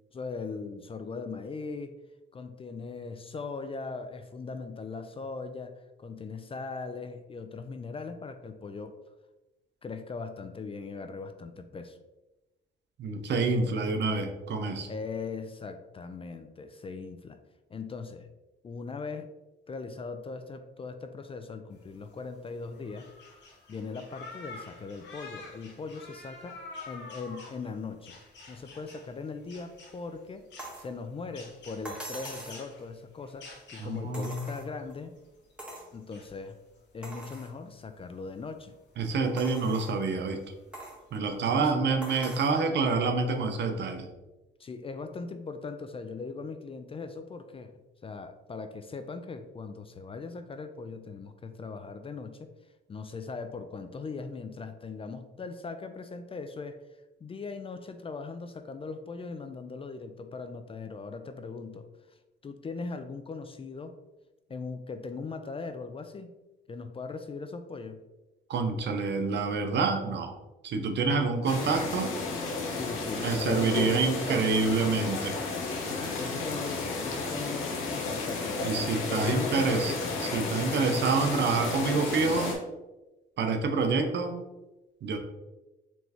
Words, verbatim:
Eso es el sorgo de maíz, contiene soya, es fundamental la soya, contiene sales y otros minerales para que el pollo crezca bastante bien y agarre bastante peso. Se infla de una vez con eso. Exactamente, se infla. Entonces, una vez realizado todo este, todo este proceso, al cumplir los cuarenta y dos días, viene la parte del saque del pollo. El pollo se saca en, en- en la noche. No se puede sacar en el día porque se nos muere por el estrés, el calor, todas esas cosas. Y como el pollo está grande, entonces es mucho mejor sacarlo de noche. Ese detalle no lo sabía, ¿viste? Me lo acabas, me, me acabas de aclarar la mente con ese detalle. Sí, es bastante importante, o sea, yo le digo a mis clientes eso porque, o sea, para que sepan que cuando se vaya a sacar el pollo tenemos que trabajar de noche, no se sabe por cuántos días, mientras tengamos el saque presente, eso es día y noche trabajando, sacando los pollos y mandándolo directo para el matadero. Ahora te pregunto, ¿tú tienes algún conocido en un- que tenga un matadero o algo así, que nos pueda recibir esos pollos? Cónchale, la verdad, no. Si tú tienes algún contacto, Sí, me sí, serviría ese, increíblemente. ese es el, ese es el perfecto, Y si porque estás tenemos interes, si estás interesado en trabajar conmigo fijo para este proyecto, yo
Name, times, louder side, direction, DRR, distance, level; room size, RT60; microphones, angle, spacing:
voice 1, 0.1-1.9 2.3-9.0 9.8-12.0 14.9-17.4 17.7-18.3 18.6-19.3 19.7-23.1 23.7-26.6 26.9-28.2 28.5-30.4 30.8-35.1 35.9-36.6 36.9-38.7 41.4-41.9 44.6-47.7 48.0-52.5 52.9-56.8 57.2-62.2 62.4-63.9 64.5-66.3 66.7-68.0 72.7-74.4 76.0-80.2, left 4 dB, 30° left, 9 dB, 0.4 m, -39 dB
voice 2, 13.0-14.9 33.8-34.5 39.0-40.4 41.1-44.1 68.5-70.4 70.6-72.2 73.2-75.4 78.6-79.9 80.2-82.6 83.4-84.4 85.0-85.2, right 4 dB, 60° right, 6 dB, 0.7 m, -27 dB
sound 1, 21.8-21.9 22.1-22.2 22.5-29.2 29.4-30.8 31.3-32.9 33.2-35.2 35.5-36.5 36.7-36.8 37.5-37.6 38.1-38.2 39.0-39.8 40.3-40.7, left 3 dB, 60° left, 1.2 m, -48 dB
sound 2, 30.6-30.9 31.9-32.6 34.1-34.9 35.6-35.9 36.4-36.5 37.0-37.5 38.1-38.2 39.4-40.0 40.7-41.0 42.0-42.6 43.8-43.9, right 1 dB, 5° right, 1.2 m, -43 dB
lluvia acaba pajaros gallo, 71.4-82.5, left 3 dB, 90° left, 0.9 m, -32 dB
4.4 x 3.2 x 2.8 m, 1.1 s
cardioid pair, 90°, 20 cm